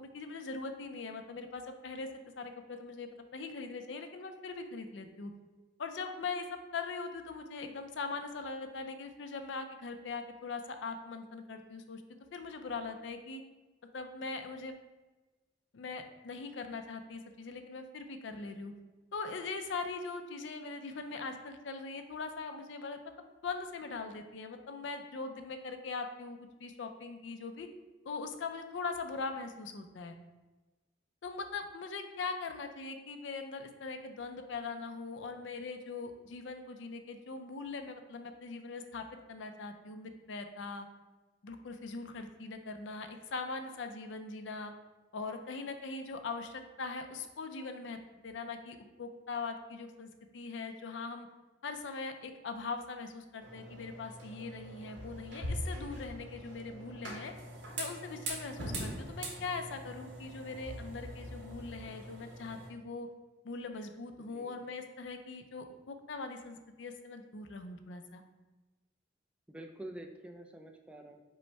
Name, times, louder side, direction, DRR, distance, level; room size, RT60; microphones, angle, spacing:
voice 1, 0.0-2.1 2.4-5.3 5.8-6.5 6.7-12.0 12.3-13.4 13.9-14.7 15.7-18.7 19.1-23.0 23.4-27.7 28.0-30.1 31.2-40.9 41.4-44.7 45.1-48.0 48.2-51.3 51.6-57.3 57.8-63.1 63.4-68.2, left 4 dB, 70° left, 7 dB, 0.5 m, -41 dB
sound 1, 53.4-62.7, right 1 dB, 80° right, 1.1 m, -42 dB
voice 2, 64.2-64.6 69.5-71.2, right 1 dB, 5° right, 3 dB, 0.3 m, -47 dB
5.2 x 2.1 x 4.5 m, 1.2 s
head